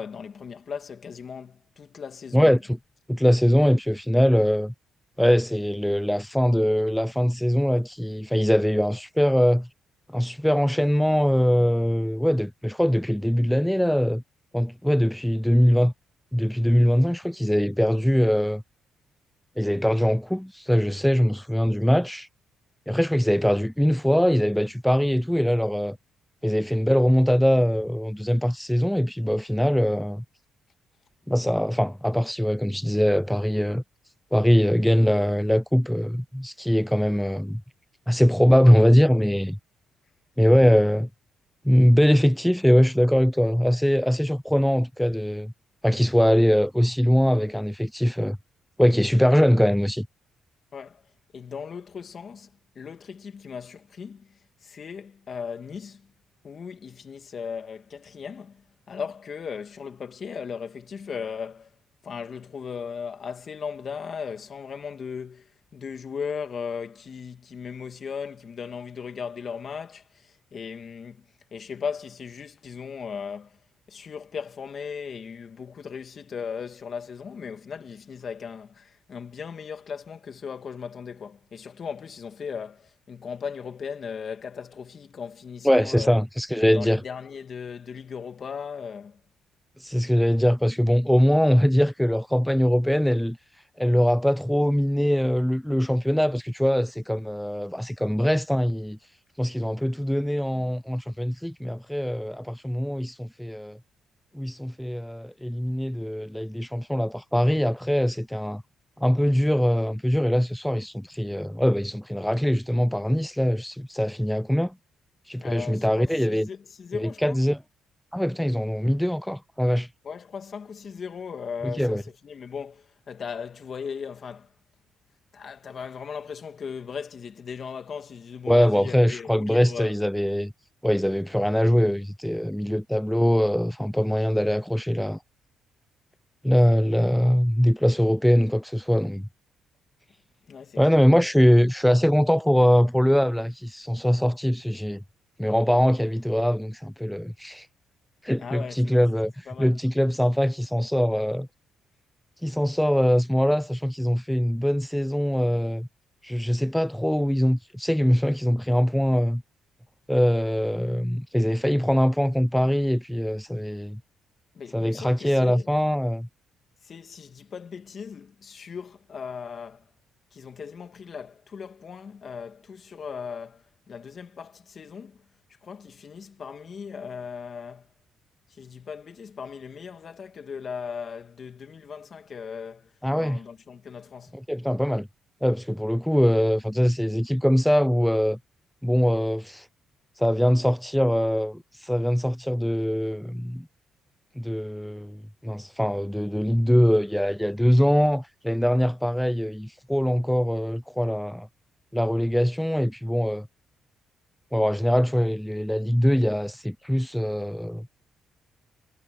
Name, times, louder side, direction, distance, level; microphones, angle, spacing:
voice 1, 0.0-2.6 38.5-38.8 50.7-51.0 51.3-52.5 52.8-56.1 56.4-61.7 62.0-71.2 71.5-73.6 73.9-86.1 86.6-89.2 115.4-117.4 120.0-124.5 125.3-130.0 140.5-141.0 148.4-149.0 149.5-149.8 164.5-165.7 166.8-169.8 170.3-175.2 175.6-177.9 178.5-182.9 183.2-184.3, left 6 dB, 50° left, 2.3 m, -37 dB
voice 2, 2.3-2.8 3.1-4.7 5.2-9.7 10.1-14.2 14.5-15.9 16.3-18.6 19.6-22.3 22.9-26.0 26.4-30.2 31.3-33.8 34.3-37.6 38.1-39.6 40.4-41.1 41.6-45.5 45.8-48.4 48.8-50.1 85.6-87.0 89.8-93.4 93.8-99.0 99.4-103.8 104.3-108.6 109.0-114.7 115.3-116.5 116.9-117.6 118.1-119.9 121.6-122.0 128.5-130.5 130.8-135.2 136.4-139.2 140.8-145.0 145.4-147.7 148.2-151.5 152.4-155.9 156.2-159.4 160.1-164.0 164.7-166.3 183.0-183.4 184.3-185.1 185.4-188.4 188.8-189.7 190.2-193.7 194.4-201.5 201.9-203.5 204.5-207.9, equal, 5° left, 0.4 m, -22 dB
cardioid pair, 90°, 0 cm